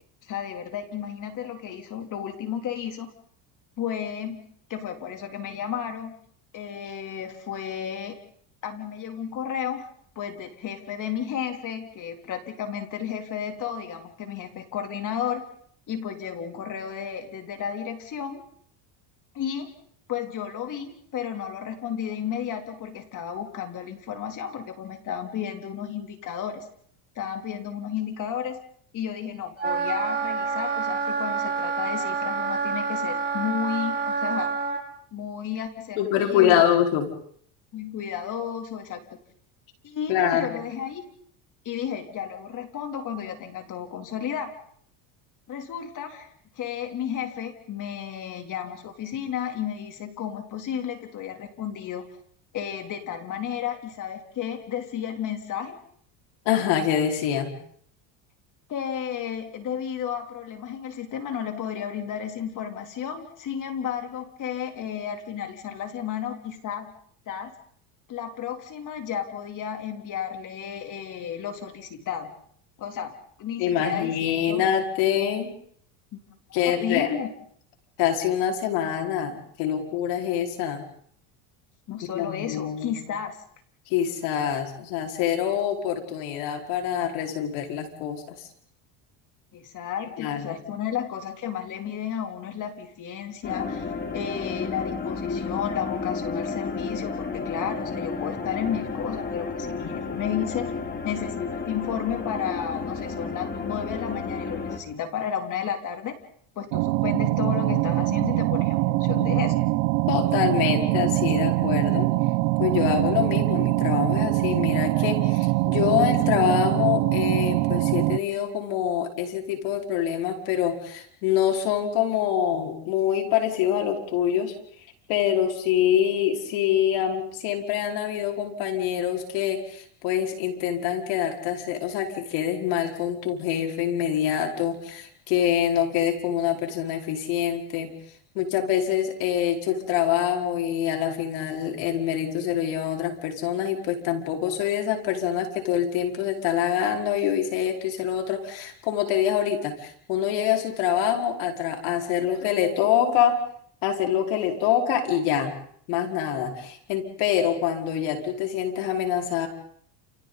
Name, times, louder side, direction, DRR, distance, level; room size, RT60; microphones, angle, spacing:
voice 1, 0.2-3.1 3.8-6.2 6.5-8.1 8.6-9.9 10.1-15.4 15.9-18.4 19.3-19.8 20.1-26.7 27.1-28.6 28.9-34.5 35.1-36.6 37.7-39.0 39.8-41.0 41.6-44.5 45.5-46.3 46.5-52.0 52.5-55.8 58.7-66.9 67.3-67.5 68.1-72.3 72.8-74.6 76.1-76.2 76.5-77.3 81.9-83.4 89.5-93.9 94.1-100.7 101.0-106.2 106.5-109.5, left 9 dB, 45° left, 5 dB, 3.4 m, -32 dB
Wind instrument woodwind instrument, 29.6-34.8, right 5 dB, 25° right, 6.0 m, -27 dB
voice 2, 36.0-37.1 40.1-40.6 56.5-57.5 73.6-75.5 76.5-77.1 78.0-80.8 82.1-83.1 83.9-88.5 90.2-90.5 110.1-112.1 112.6-124.5 125.1-137.9 138.4-153.4 153.8-155.6 155.9-159.5, left 10 dB, 75° left, 2 dB, 5.2 m, -25 dB
sound 1, 93.4-104.8, left 4 dB, 20° left, 3.2 m, -32 dB
sound 2, 106.7-118.2, right 22 dB, 90° right, 0.9 m, -23 dB
30.0 x 29.5 x 4.1 m, 0.62 s
supercardioid pair, 125°, 44 cm